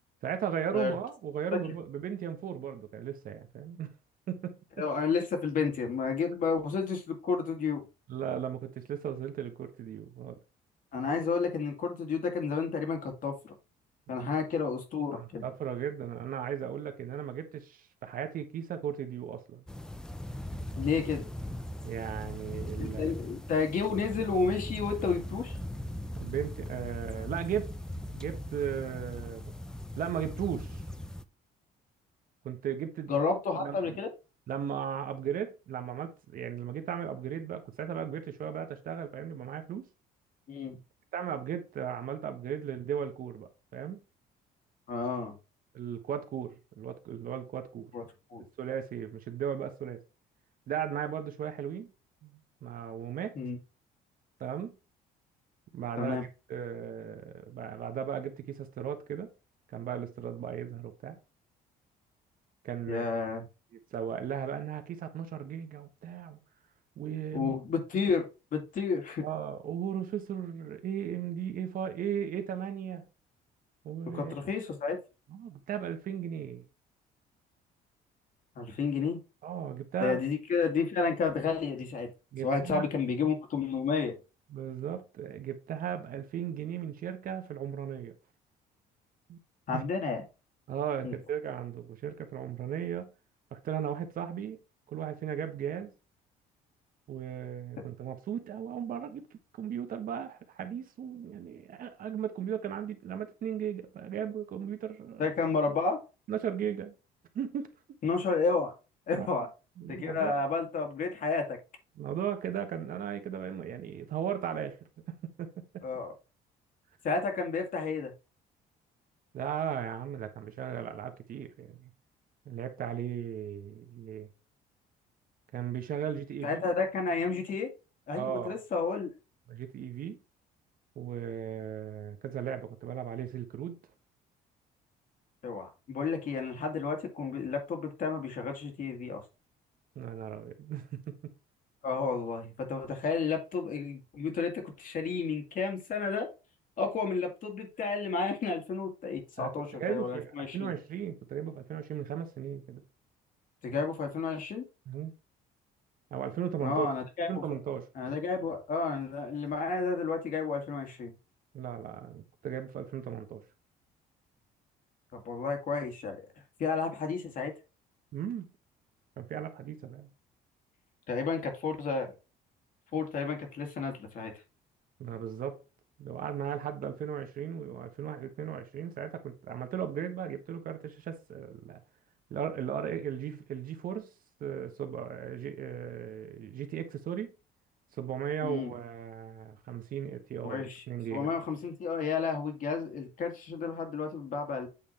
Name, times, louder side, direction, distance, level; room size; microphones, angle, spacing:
voice 1, 0.2-3.9 4.3-4.8 8.1-10.4 15.1-19.6 21.8-23.1 26.2-27.7 28.1-29.6 30.0-30.8 32.4-33.1 33.5-34.0 34.5-39.9 41.1-44.0 45.7-47.9 48.6-50.0 50.7-51.9 52.2-53.4 54.4-54.7 55.7-56.2 56.5-59.3 59.7-61.2 62.6-63.0 63.9-66.4 67.0-67.5 69.2-73.0 73.8-74.3 75.3-76.6 79.4-80.2 82.3-82.9 84.5-88.1 89.3-89.4 89.7-89.8 90.7-93.1 93.5-94.6 94.9-95.9 97.1-99.3 99.6-105.3 106.3-106.9 107.3-107.7 109.1-109.4 109.8-110.3 112.0-114.8 115.1-115.8 119.3-121.9 122.4-124.3 125.5-126.6 128.1-128.5 129.5-130.2 131.0-133.8 139.9-141.3 149.4-149.5 149.8-152.8 154.9-155.1 156.1-156.9 157.3-157.8 161.5-163.4 168.1-168.5 169.2-170.1 175.0-175.6 176.0-181.8 182.3-184.1 184.4-187.3 188.0-191.3, right 9 dB, 55° right, 1.3 m, -36 dB
voice 2, 4.8-7.8 10.9-13.5 14.1-15.4 20.8-21.3 22.8-25.6 33.1-34.1 40.5-40.8 44.9-45.3 47.9-48.0 48.3-48.4 53.4-53.6 56.0-56.3 62.9-63.5 67.3-69.2 74.1-75.0 78.6-79.2 80.0-82.1 82.4-84.2 89.7-90.2 91.0-91.1 105.2-106.0 108.0-108.7 109.1-109.5 109.9-111.6 115.8-116.1 117.0-118.1 126.4-127.7 128.1-129.1 135.4-139.2 141.8-146.3 146.8-150.7 153.6-154.7 156.6-157.4 158.0-161.1 165.1-166.2 166.6-167.5 171.1-172.1 172.9-174.3 188.4-188.7 190.4-190.8 191.1-194.7, left 5 dB, 50° left, 2.3 m, -31 dB
sound 1, 19.7-31.2, left 1 dB, 5° left, 0.7 m, -39 dB
8.5 x 3.6 x 4.3 m
cardioid pair, 110°, 17 cm